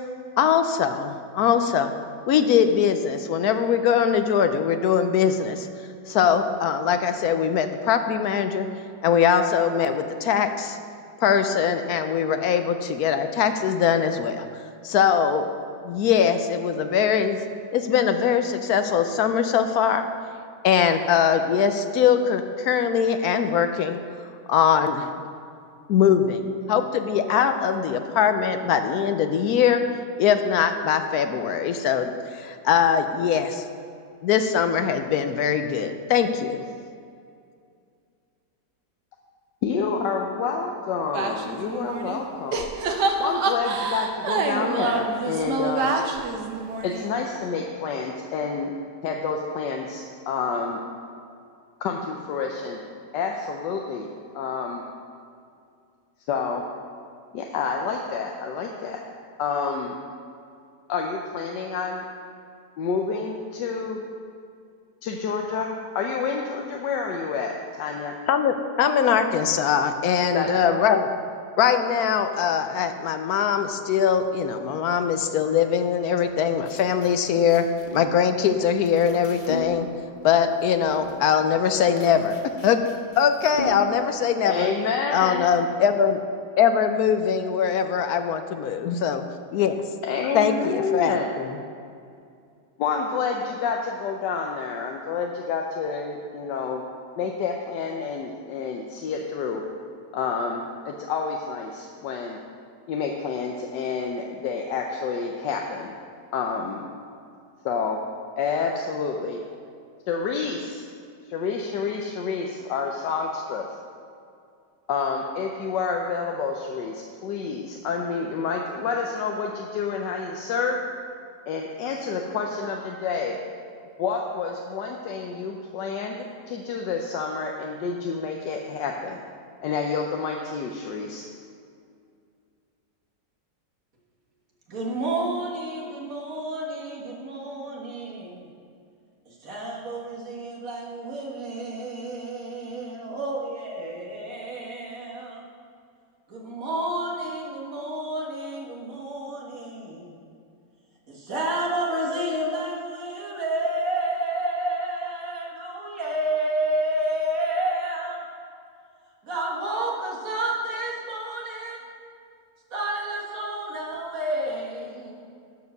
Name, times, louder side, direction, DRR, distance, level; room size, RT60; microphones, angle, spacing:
voice 1, 0.4-1.9 2.3-5.7 6.1-8.7 9.0-10.8 11.2-14.4 14.8-15.4 15.8-17.4 17.7-20.1 20.6-24.0 24.5-25.1 25.9-29.8 30.2-33.6 34.2-36.6 68.3-71.1 71.6-77.7 77.9-79.9 80.2-82.3 82.6-82.8 83.2-84.7 85.1-86.2 86.6-89.2 89.5-89.8 90.3-91.6, left 8 dB, 70° left, 9 dB, 1.0 m, -21 dB
voice 2, 39.6-42.7 43.2-46.0 46.8-48.7 49.0-50.8 51.8-52.8 53.1-54.1 54.3-54.8 56.3-56.6 57.3-59.0 59.4-60.0 60.9-62.1 62.8-64.0 65.0-68.1 70.3-70.9 84.4-85.5 88.8-89.0 90.0-91.4 92.8-96.8 97.2-99.6 100.1-102.4 102.9-105.9 106.3-106.9 107.6-108.0 108.4-109.4 110.1-110.9 111.3-113.7 114.9-120.8 121.5-123.4 124.0-129.2 129.6-131.3, left 5 dB, 85° left, 2 dB, 1.3 m, -28 dB
sound 1, 41.1-42.2 42.5-47.2, right 3 dB, 75° right, 1.4 m, -27 dB
sound 2, 76.2-84.1, equal, 35° left, 0.9 m, -38 dB
voice 3, 134.7-138.5 139.3-145.4 146.3-150.1 151.1-158.2 159.2-161.8 162.7-165.1, right 1 dB, 55° right, -2 dB, 2.0 m, -30 dB
12.0 x 4.9 x 6.5 m, 2.4 s
omnidirectional pair, 1.8 m